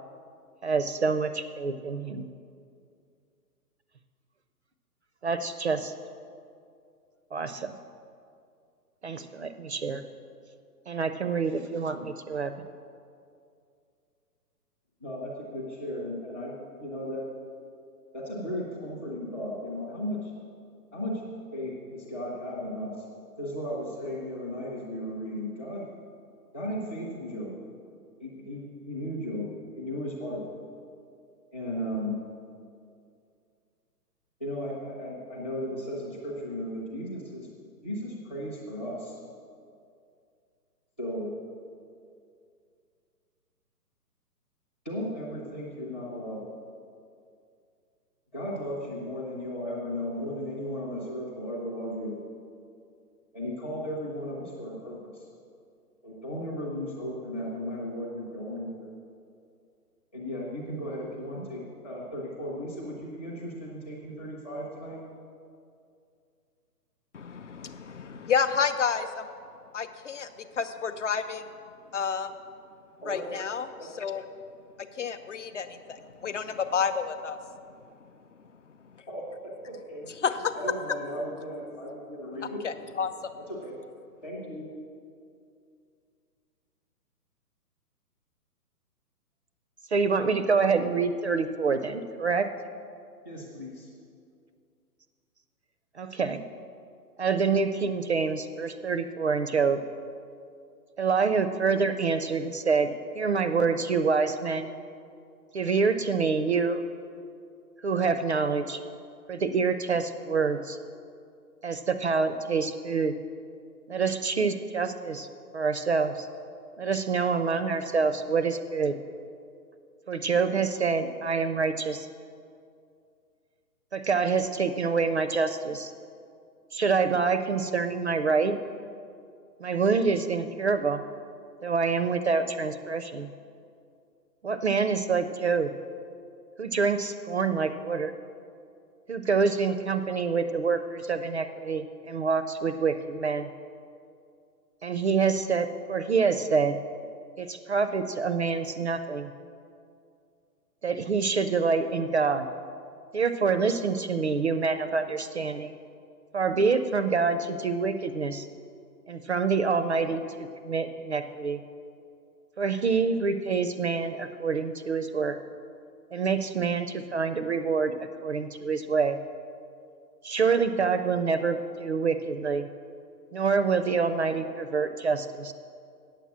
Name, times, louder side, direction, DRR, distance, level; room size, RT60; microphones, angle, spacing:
voice 1, 0.6-2.3 5.2-5.9 7.3-7.7 9.0-10.0 10.9-12.7 89.9-92.5 96.0-96.4 97.2-99.8 101.0-104.7 105.5-106.8 107.8-108.8 109.3-110.8 111.6-113.2 113.9-115.3 115.5-116.3 116.8-119.0 120.1-122.1 123.9-125.9 126.7-128.6 129.6-131.0 131.6-133.3 134.4-135.7 136.6-138.1 139.1-143.5 144.8-146.8 147.4-149.3 150.8-152.5 153.1-155.8 156.3-158.5 159.1-161.6 162.6-165.4 166.1-169.2 170.2-172.7 173.3-175.5, right 5 dB, 45° right, 10 dB, 0.4 m, -26 dB
voice 2, 15.0-17.2 18.1-20.3 20.9-21.2 21.5-23.0 23.4-25.9 26.5-27.6 28.2-29.5 29.8-30.4 31.5-32.2 34.4-37.5 37.8-39.2 41.0-41.3 44.8-46.4 48.3-52.1 53.3-55.3 56.0-58.9 60.1-65.0 73.0-73.2 73.8-74.1 79.1-80.1 80.5-82.6 83.3-83.8 84.2-84.7 93.2-93.9, equal, 10° left, -6 dB, 0.5 m, -35 dB
voice 3, 67.1-69.3 69.7-70.3 70.6-71.5 71.9-72.3 73.1-73.7 74.0-74.2 74.8-77.4 80.2-80.5 82.6-83.3, left 6 dB, 50° left, 10 dB, 0.6 m, -30 dB
9.0 x 7.4 x 7.2 m, 2.4 s
figure-of-eight pair, 135°, 48 cm